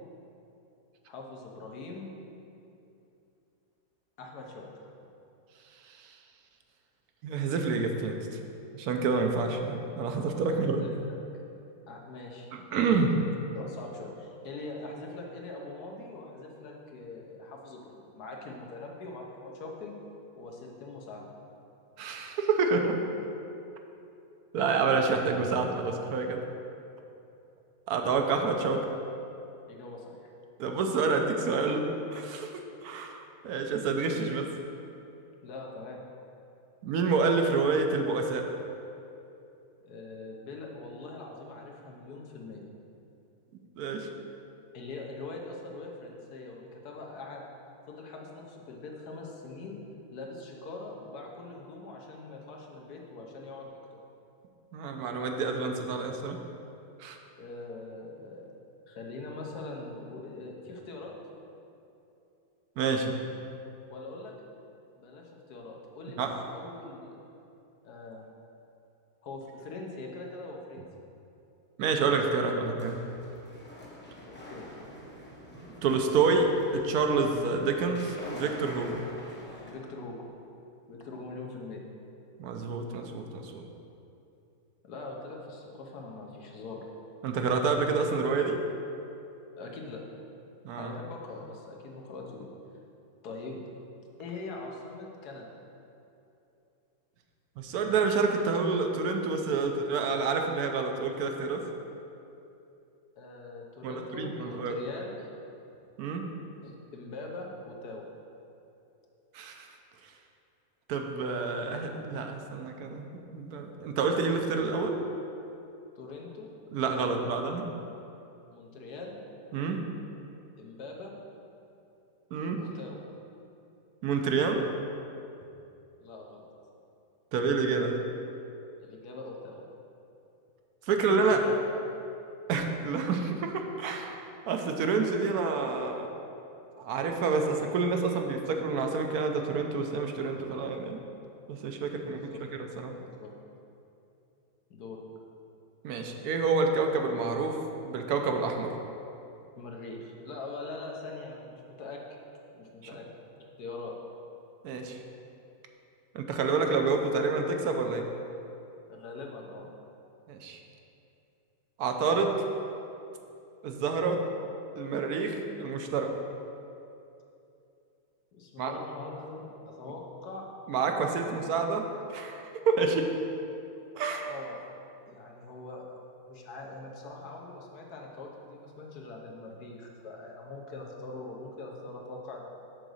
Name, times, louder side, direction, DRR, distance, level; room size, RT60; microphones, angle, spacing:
voice 1, 1.1-2.2 4.2-4.6 10.5-11.2 11.9-12.5 12.9-13.0 13.3-20.0 20.4-21.3 29.6-30.3 35.4-36.0 39.8-42.7 44.7-47.4 47.9-49.8 50.1-54.0 57.4-58.5 58.9-61.1 63.9-64.3 65.0-67.2 67.8-68.2 69.2-70.9 74.3-74.7 79.6-80.2 80.9-81.8 84.8-86.8 89.6-90.0 90.8-92.5 93.2-93.6 94.2-95.5 103.2-105.3 106.6-108.0 115.9-116.5 117.1-117.3 118.5-119.2 120.6-121.1 122.6-123.0 126.0-126.5 128.8-129.7 130.9-131.8 142.1-142.4 142.9-143.3 144.7-145.0 149.6-152.0 152.5-153.1 153.6-153.9 158.9-159.7 168.3-170.5 174.3-174.6 175.1-175.9 176.3-182.6, left 3 dB, 80° left, 0 dB, 1.4 m, -42 dB
voice 2, 7.2-8.4 8.7-10.8 12.5-13.2 22.0-23.0 24.5-26.4 27.9-28.8 30.6-34.5 36.8-38.4 43.8-44.1 54.7-56.4 57.0-57.2 62.8-63.1 66.2-66.3 71.8-73.0 75.8-79.0 82.4-83.7 87.2-88.6 90.6-90.9 97.6-101.6 103.8-104.8 106.0-106.3 109.3-109.7 110.9-115.0 116.7-117.7 119.5-119.9 122.3-122.6 124.0-124.6 127.3-128.0 130.9-131.4 132.5-136.1 136.8-141.0 141.5-142.2 142.6-142.9 145.8-148.7 154.6-155.0 156.1-158.0 160.3-160.6 161.8-162.4 163.6-164.2 164.8-166.1 168.6-168.7 170.7-173.1 174.0-174.3, right 4 dB, 80° right, 4 dB, 1.1 m, -28 dB
sound 1, 72.8-79.7, equal, 10° left, 0.7 m, -45 dB
6.3 x 3.9 x 6.3 m, 2.7 s
omnidirectional pair, 1.7 m